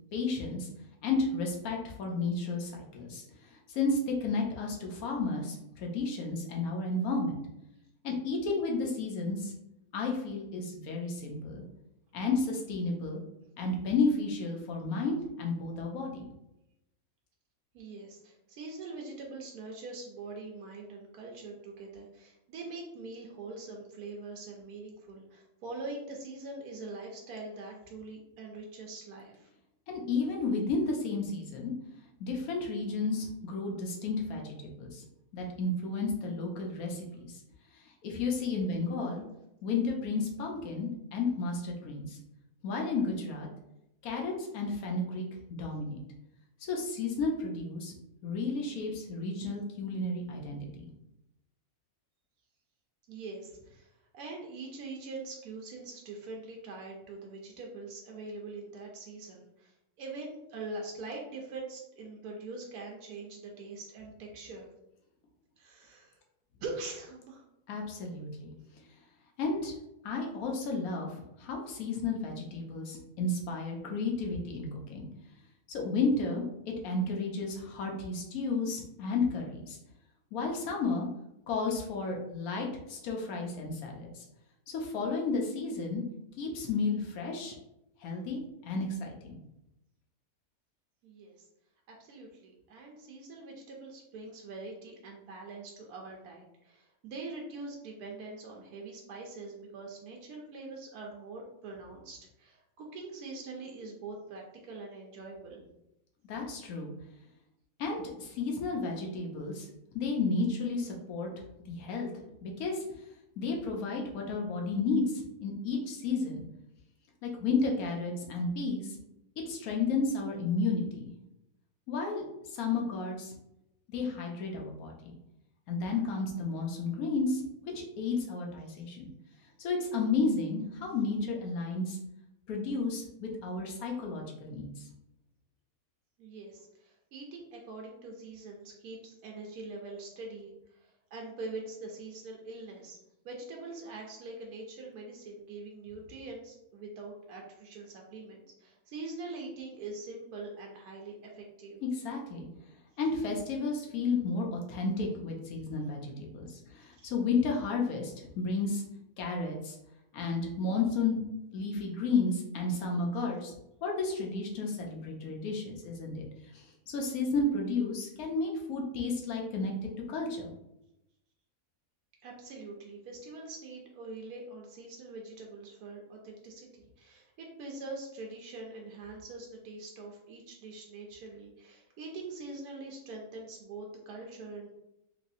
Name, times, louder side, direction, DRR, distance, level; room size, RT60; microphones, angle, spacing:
voice 1, 0.1-0.7 1.0-7.4 8.0-9.5 9.9-11.6 12.1-13.2 13.6-16.3 29.9-31.7 32.2-35.0 35.3-37.3 38.0-39.2 39.6-42.2 42.6-43.5 44.0-45.2 45.6-46.0 46.6-47.9 48.2-50.9 67.7-68.5 69.4-69.7 70.0-71.1 71.4-75.1 75.7-76.4 76.8-79.8 80.3-81.1 81.5-84.2 84.7-86.0 86.4-87.6 88.0-89.4 106.3-106.9 107.8-109.7 109.9-111.3 111.7-112.1 112.4-112.8 113.4-116.4 117.2-119.0 119.5-121.1 121.9-122.2 122.5-123.3 123.9-125.1 125.7-127.4 127.7-129.1 129.6-132.0 132.5-134.9 151.9-152.5 153.0-158.8 159.2-159.8 160.1-161.2 161.5-163.5 163.8-166.3 166.5-169.7 170.1-170.5, left 3 dB, 75° left, 0 dB, 1.2 m, -32 dB
voice 2, 17.7-29.5 53.1-64.7 65.6-66.2 66.6-67.4 91.0-91.3 91.9-105.6 128.7-128.8 136.2-143.0 143.2-151.8 157.0-157.1 172.2-184.7, right 3 dB, 85° right, 0 dB, 1.1 m, -43 dB
3.2 x 3.0 x 2.6 m, 0.86 s
omnidirectional pair, 1.6 m